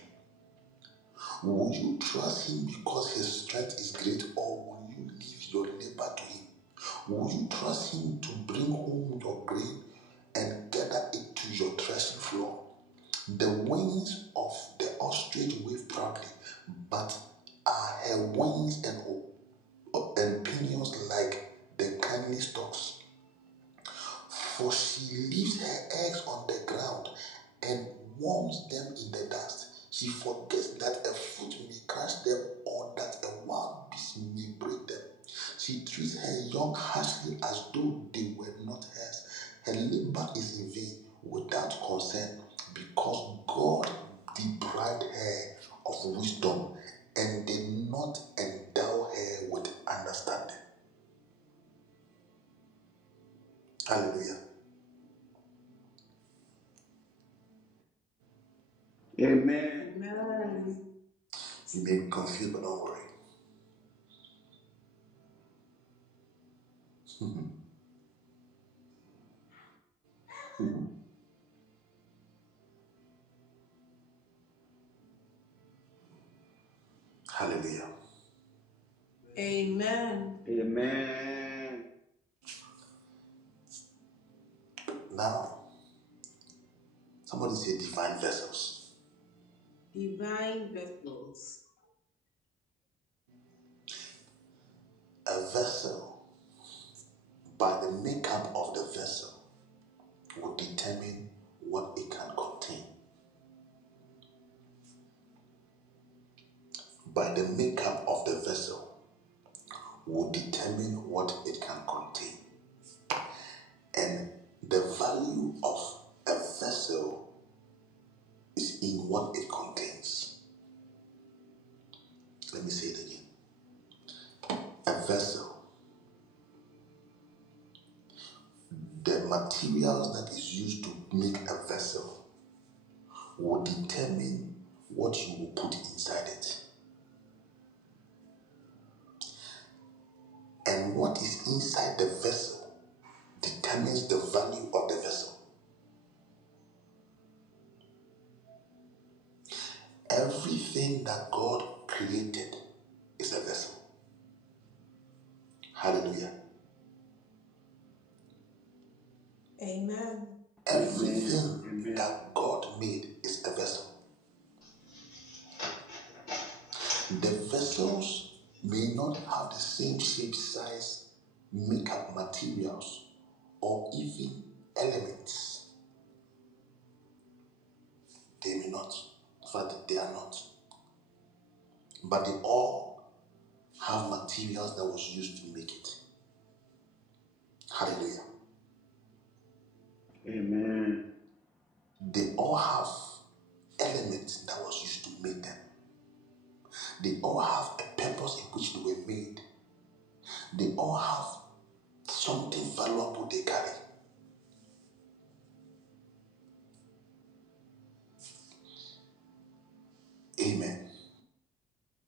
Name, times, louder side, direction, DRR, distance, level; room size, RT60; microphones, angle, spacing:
voice 1, 1.2-6.4 6.8-9.7 10.3-11.0 11.4-12.5 13.3-16.1 16.4-16.5 16.9-17.0 17.7-19.1 19.9-21.3 21.8-22.9 23.9-27.3 27.6-27.8 28.2-29.5 29.9-31.5 31.9-32.4 32.7-35.0 35.3-40.9 41.3-42.3 42.8-43.9 44.4-45.4 45.9-46.6 47.2-48.1 48.4-48.5 48.8-49.6 49.9-50.4 53.9-54.3 61.3-63.0 67.2-67.4 70.6-70.8 77.3-77.9 85.1-85.4 87.3-88.7 93.9-94.1 95.3-96.0 97.6-99.2 100.4-101.2 101.6-101.8 102.1-102.8 107.2-108.8 110.1-111.2 111.6-112.3 113.4-113.5 113.9-114.2 114.7-115.9 116.3-117.1 118.6-119.2 119.5-120.3 122.5-123.2 124.5-124.6 124.9-125.4 128.7-132.0 133.1-134.4 134.9-136.6 139.4-139.6 140.7-142.6 143.6-145.3 149.5-149.7 150.1-151.6 151.9-152.4 153.2-153.7 155.8-156.3 160.7-161.5 162.0-163.0 163.2-163.8 166.7-168.2 168.6-171.0 171.5-173.0 173.6-174.3 174.8-175.6 178.4-179.0 179.5-180.4 182.0-182.8 183.8-185.9 187.7-188.2 192.0-193.0 193.8-195.5 196.7-197.7 198.0-199.2 200.3-201.3 202.1-203.6 210.4-210.7, right 5 dB, 75° right, 3 dB, 0.4 m, -33 dB
voice 2, 59.2-59.9 60.2-60.7 80.5-81.8 160.7-161.3 161.6-162.0 190.2-191.0, left 1 dB, 5° left, 0 dB, 0.4 m, -31 dB
voice 3, 59.8-60.8 61.7-61.8 69.5-69.7 70.3-70.6 79.2-80.3 89.9-91.6 159.6-160.3, left 4 dB, 50° left, 3 dB, 0.6 m, -35 dB
sound 1, 164.6-168.2 168.5-169.9, left 1 dB, 85° left, 0.9 m, -41 dB
2.4 x 2.4 x 3.8 m, 0.77 s
figure-of-eight pair, 40°, 19 cm